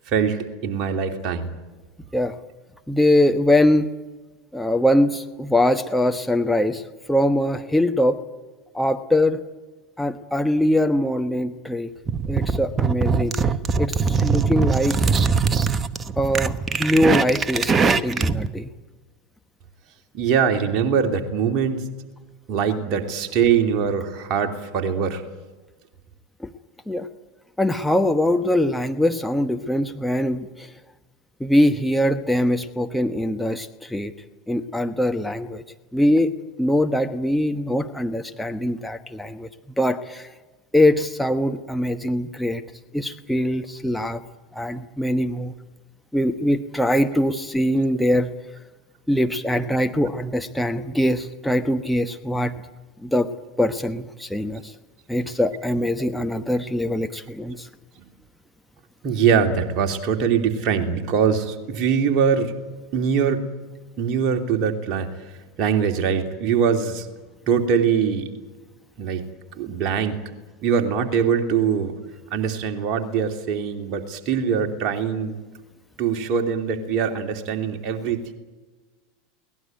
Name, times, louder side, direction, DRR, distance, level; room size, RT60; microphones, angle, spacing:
voice 1, 0.1-1.5 20.1-21.8 22.5-25.2 59.0-62.5 62.9-63.4 64.0-65.1 65.6-67.1 67.5-68.3 69.0-69.2 69.6-70.2 70.6-71.9 72.3-75.4 76.0-78.3, right 7 dB, 45° right, 4 dB, 3.0 m, -22 dB
voice 2, 2.9-3.9 4.5-6.8 7.1-8.2 8.7-9.4 10.0-11.9 12.3-15.0 16.2-18.7 26.4-26.5 26.9-27.1 27.6-30.7 31.4-34.1 34.5-35.6 35.9-36.3 36.6-39.5 39.8-40.3 40.7-42.6 42.9-44.2 44.5-45.5 46.1-48.3 49.1-52.5 53.0-53.3 53.6-54.7 55.1-57.7, left 1 dB, 5° left, 6 dB, 1.1 m, -22 dB
sound 1, 12.1-18.5, right 5 dB, 25° right, 1.1 m, -22 dB
22.5 x 18.5 x 9.3 m, 1.3 s
figure-of-eight pair, 80°, 0 cm